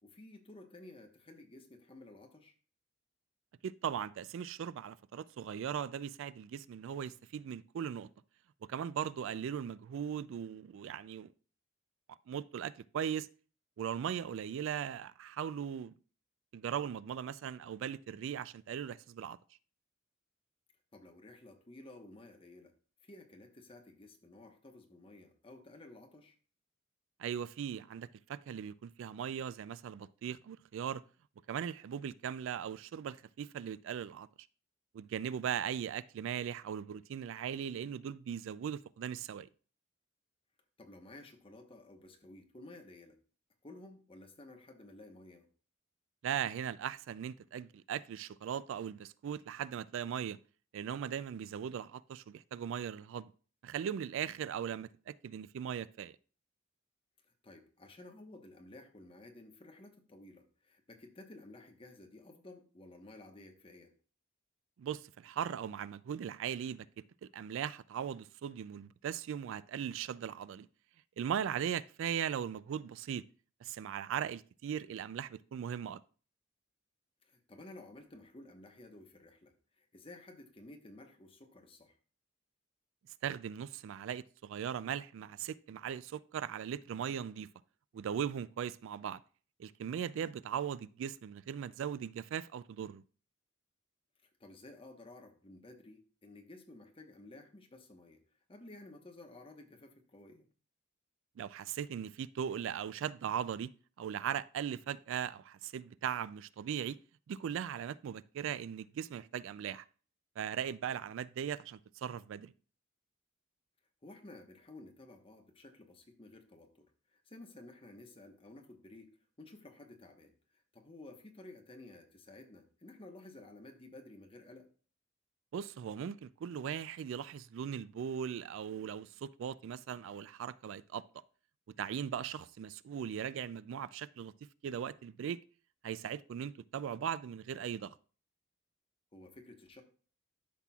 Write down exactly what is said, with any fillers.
وفي طرق تانية تخلّي الجسم يتحمّل العطش؟ أكيد طبعًا، تقسيم الشرب على فترات صغيرة ده بيساعد الجسم إن هو يستفيد من كل نقطة، وكمان برضه قللوا المجهود ويعني مُطّوا الأكل كويس، ولو المَيّة قليلة حاولوا تجربوا المضمضة مثلًا أو بَلّة الريق عشان تقللوا الإحساس بالعطش. طب لو الرحلة طويلة والمَيّة قليلة، في أكلات تساعد الجسم إن هو يحتفظ بالمَيّة أو تقلل العطش؟ أيوه في، عندك الفاكهة اللي بيكون فيها مَيّة زي مثلًا البطيخ أو الخيار، وكمان الحبوب الكاملة أو الشوربة الخفيفة اللي بتقلل العطش، وتجنبوا بقى أي أكل مالح أو البروتين العالي لإن دول بيزودوا فقدان السوائل. طب لو معايا شوكولاتة أو بسكويت والمَيّة قليلة، آكلهم والّا أستنى لحد ما ألاقي مَيّة؟ لا هنا الأحسن إن أنت تأجل أكل الشوكولاتة أو البسكوت لحد ما تلاقي مية لأن هما دايما بيزودوا العطش وبيحتاجوا مية للهضم فخليهم للآخر أو لما تتأكد إن في مية كفاية. طيب عشان أعوّض الأملاح والمعادن في الرحلات الطويلة، باكيتات الأملاح الجاهزة دي أفضل والّا المَيّة العادية كفاية؟ بص في الحر أو مع المجهود العالي باكيتات الأملاح هتعوض الصوديوم والبوتاسيوم وهتقلل الشد العضلي. المية العادية كفاية لو المجهود بسيط بس مع العرق الكتير الأملاح بتكون مهمة أكتر. طب أنا لو عملت محلول أملاح يدوي في الرحلة، إزاي أحدد كمية الملح والسكر الصح؟ استخدم نص معلقة صغيرة ملح مع ست معالق سكر على لتر مية نضيفة ودوبهم كويس مع بعض. الكمية دي بتعوض الجسم من غير ما تزود الجفاف أو تضره. طب إزاي أقدر أعرف من بدري إن الجسم محتاج أملاح مش بس مَيّة، قبل يعني ما تظهر أعراض الجفاف القوية؟ لو حسيت إن في تقل أو شد عضلي أو العرق قل فجأة أو حسيت بتعب مش طبيعي دي كلها علامات مبكرة إن الجسم محتاج أملاح. فراقب بقى العلامات ديت عشان تتصرف بدري. هو إحنا بنحاول نتابع بعض بشكل بسيط من غير توتر، زي مثلا إن إحنا نسأل أو ناخد بريك ونشوف لو حد تعبان. طب هو في طريقة تانية تساعدنا إن إحنا نلاحظ العلامات دي بدري من غير قلق؟ بُص، هو ممكن كل واحد يلاحظ لون البول أو لو الصوت واطي مثلًا أو الحركة بقت أبطأ، وتعيين بقى شخص مسؤول يراجع المجموعة بشكل لطيف كده وقت البريك، هيساعدكم إن أنتم تتابعوا بعض من غير أي ضغط. هو فكرة الشخص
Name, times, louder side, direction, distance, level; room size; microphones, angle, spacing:
voice 1, 0.0-2.5 20.9-22.7 23.0-26.4 40.8-43.2 43.6-45.5 57.2-63.9 77.2-82.0 94.2-98.2 98.5-100.5 114.0-124.7 139.1-139.8, left 2 dB, 30° left, 1.1 m, -54 dB
voice 2, 3.6-8.1 8.7-11.3 12.3-13.3 13.8-15.9 16.5-19.4 27.2-31.0 31.5-34.3 34.9-39.5 46.2-50.4 50.7-53.3 53.6-56.2 64.8-66.9 67.2-70.7 71.2-73.2 73.6-76.0 83.2-87.5 87.9-89.2 89.6-93.0 101.4-103.7 104.0-107.0 107.3-109.8 110.4-112.5 125.5-131.0 131.8-134.3 134.6-135.4 135.8-138.0, right 8 dB, 70° right, 0.3 m, -39 dB
12.0 x 5.9 x 2.3 m
head